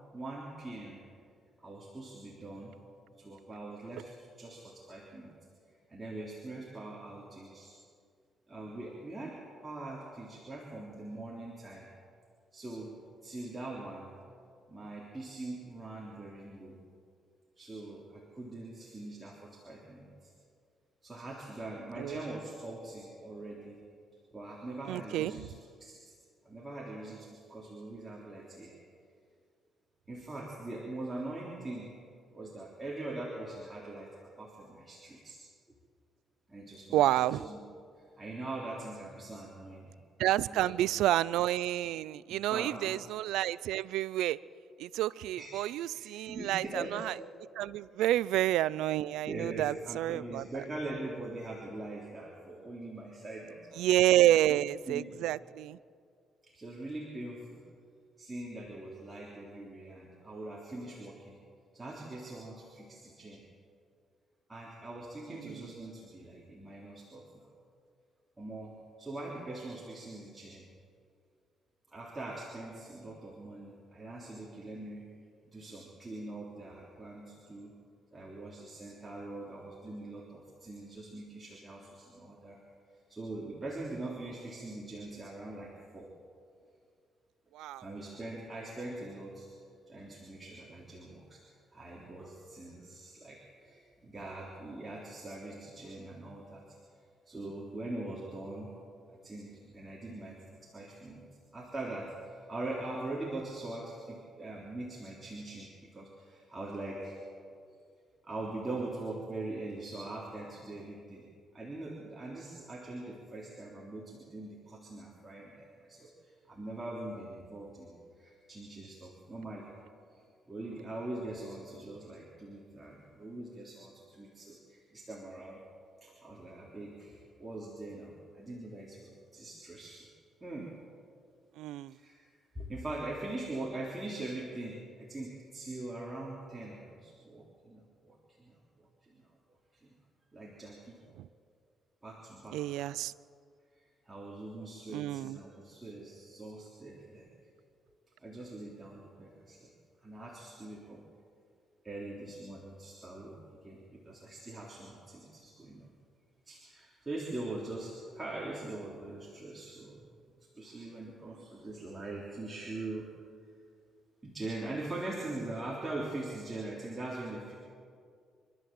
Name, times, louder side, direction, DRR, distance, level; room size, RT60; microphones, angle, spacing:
voice 1, 0.1-1.0 1.6-2.8 3.2-5.3 5.7-7.8 8.5-11.9 12.5-14.1 14.7-16.8 17.6-20.3 21.0-23.8 24.3-25.5 25.8-26.1 26.4-28.7 30.1-32.0 32.3-35.4 36.5-37.6 38.0-40.0 40.3-41.1 42.3-43.0 45.4-47.0 49.2-53.8 54.1-54.4 54.9-55.0 56.4-57.6 58.2-61.3 61.7-63.5 64.5-67.5 68.4-70.7 71.9-75.0 75.4-77.7 78.1-82.6 83.1-86.1 87.8-89.5 89.9-91.4 91.7-96.6 97.3-98.8 99.1-101.2 101.5-107.2 108.2-111.2 111.5-119.7 120.1-125.6 126.0-130.1 130.4-130.8 131.9-132.2 132.6-139.2 139.7-139.9 140.3-141.0 142.0-142.8 143.8-147.3 148.2-149.7 150.0-151.0 151.8-155.9 156.5-160.1 160.6-163.1 164.2-167.5, right 2 dB, 20° right, -3 dB, 3.5 m, -42 dB
voice 2, 24.9-25.3 36.9-37.4 40.2-44.4 44.8-47.1 47.6-50.6 53.8-55.8 65.3-65.7 87.5-87.8 131.6-132.0 141.2-141.3 142.5-143.1 144.9-145.4, right 14 dB, 90° right, 20 dB, 0.4 m, -29 dB
26.5 x 13.0 x 7.7 m, 2.2 s
cardioid pair, 90°, 0 cm